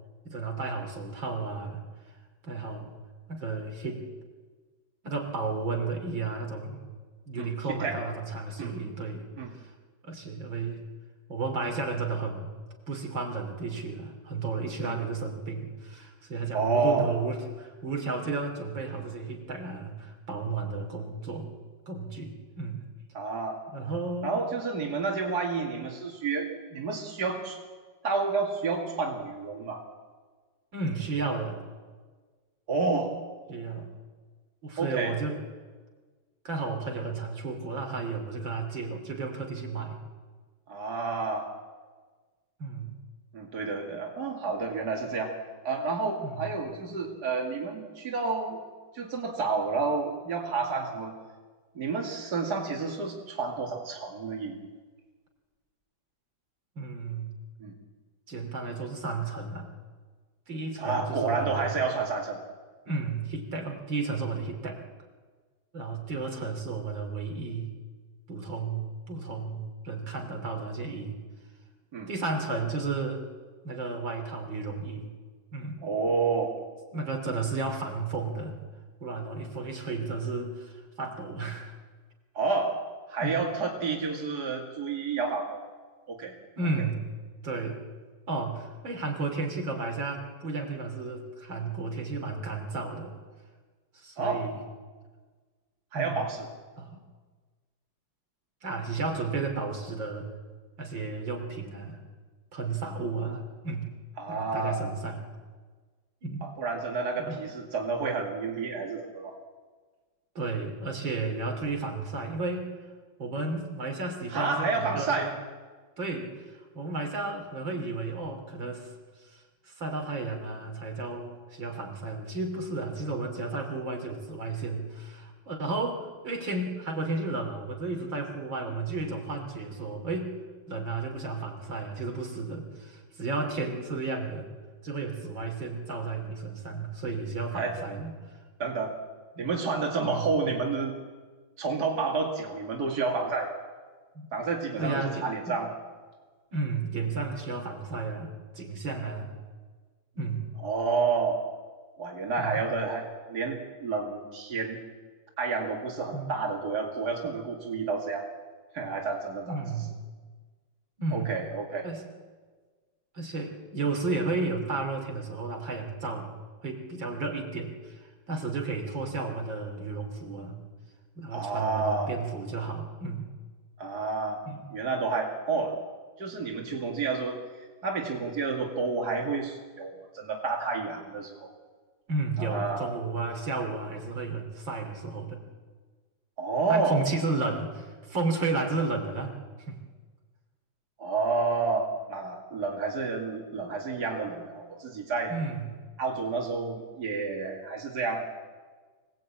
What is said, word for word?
你真的要戴好手套啊，戴好那个 heat 那个保温的衣啊，那种 Uniqlo 买到那种长袖衣，对，嗯，而且因为我们马来西亚人真的很不喜欢冷的地区了，很多人一去那边就生病，所以他讲无论无无条件要准备好这些 heat tech 啊，保暖的工作工具，嗯，啊，然后然后就是你们那些外衣，你们是需要你们是需要到要需要穿羽绒吗？嗯，需要的，哦，需要，所以我就。Okay. 刚好我朋友很常出国，那他有我就跟他借了，就不用特地去买。啊，嗯嗯，对的对的，嗯，好的，原来是这样啊。然后还有就是呃，你们去到就这么早，然后要爬山什么，你们身上其实是穿多少层的衣服？嗯嗯，简单来说是三层啊。第一层就是、啊、果然都还是要穿三层。嗯 ，heat tech， 第一层是我们的 heat tech。然后第二层是我们的唯一普通普通人看得到的那件衣，嗯，第三层就是那个外套羽绒衣，嗯，哦，那个真的是要防风的，不然哦一风一吹真是发抖。哦，还要特地就是注意要防风 ，OK， 嗯，对，哦，因为韩国天气跟马来西亚不一样的地方是韩国天气蛮干燥的，所以。哦还要保湿啊！啊，你需要准备的保湿的那些用品啊，喷洒物啊，嗯，啊，带在身上，嗯，啊，不然真的那个皮是真的会很容易裂还是什么？对，而且也要注意防晒，因为我们马来西亚习惯啊还要防晒，对，我们马来西亚人会以为哦，可能晒到太阳啊才叫需要防晒，其实不是啊，其实我们只要在户外就有紫外线。然后因为天韩国天气冷嘛，我们就一直在户外，我们就有一种幻觉说，哎，冷啊就不想防晒啊，其实不是的，只要天是亮的，就会有紫外线照在你身上，所以你是要防晒的。等等，你们穿的这么厚，你们的从头包到脚，你们都需要防晒，防晒基本上都是擦脸上。嗯，脸上需要防晒啊，颈项啊，嗯。哦，哇，原来还要还连冷天。太阳都不是很大的，都要都要能够注意到这样，还真真的长知识。嗯、OK OK。而且有时也会有大热天的时候，它太阳照会比较热一点，那时就可以脱下我们的羽绒服啊，然后穿我们的便服就好。嗯。啊，原来都还哦，就是你们秋冬季的时候，那边秋冬季的时候都还会有真的大太阳的时候。嗯，有中午啊、下午啊，还是会很晒的时候的。哦。但空气是冷，风吹来就是冷的啦。哦，那冷还是冷还是一样的冷。我自己在澳洲那时候也还是这样。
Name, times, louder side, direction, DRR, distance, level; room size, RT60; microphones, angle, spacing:
voice 1, 0.3-1.9 2.4-3.0 3.3-4.1 5.0-6.9 7.3-9.3 9.5-9.7 10.0-10.9 11.3-12.6 12.9-21.5 21.9-22.8 23.7-24.3 30.7-31.6 33.5-33.9 34.6-35.4 36.4-40.0 42.6-43.0 46.2-46.5 56.8-57.3 58.3-59.7 60.5-61.7 62.9-64.8 65.7-67.7 68.3-71.2 72.1-73.3 73.6-75.1 75.5-75.8 76.9-78.6 79.0-81.8 83.2-83.4 86.6-87.1 87.4-87.8 88.3-93.1 93.9-94.6 95.9-96.2 96.8-97.0 98.6-100.3 100.8-102.0 102.5-103.9 104.3-105.2 106.2-106.5 107.2-107.4 110.4-112.7 113.2-115.4 116.0-118.9 119.2-130.3 130.7-134.5 134.8-138.1 140.0-140.3 144.2-144.3 144.8-145.6 146.5-149.4 150.2-150.5 152.4-152.6 156.1-156.3 159.5-160.0 161.0-161.3 161.8-162.0 163.1-166.3 166.6-170.6 171.2-173.2 174.5-174.7 182.1-185.4 186.7-189.4 189.7-189.8 195.3-195.8, right 3 dB, 80° right, 4 dB, 3.8 m, -33 dB
voice 2, 7.4-8.0 8.6-8.9 9.4-9.5 14.8-15.0 16.5-17.1 23.1-23.6 24.2-27.6 28.0-29.8 32.7-33.1 34.8-35.1 40.7-41.5 43.3-48.6 48.9-51.2 51.7-54.6 57.6-57.7 60.8-62.4 66.4-66.5 71.9-72.1 75.8-76.6 82.3-82.8 83.1-85.6 86.1-86.4 94.2-94.4 95.9-96.5 104.2-104.8 106.4-109.4 114.3-115.4 137.5-137.7 138.6-138.9 139.4-141.0 141.6-143.6 144.3-145.7 150.6-151.4 152.0-154.8 155.4-158.3 158.7-159.6 161.1-161.9 171.3-172.1 173.8-174.4 174.7-175.8 176.2-177.4 177.8-181.5 182.4-182.8 186.4-187.0 191.0-195.3 196.0-198.3, right 4 dB, 55° right, 1 dB, 2.8 m, -30 dB
25.0 x 18.5 x 8.7 m, 1.4 s
omnidirectional pair, 2.0 m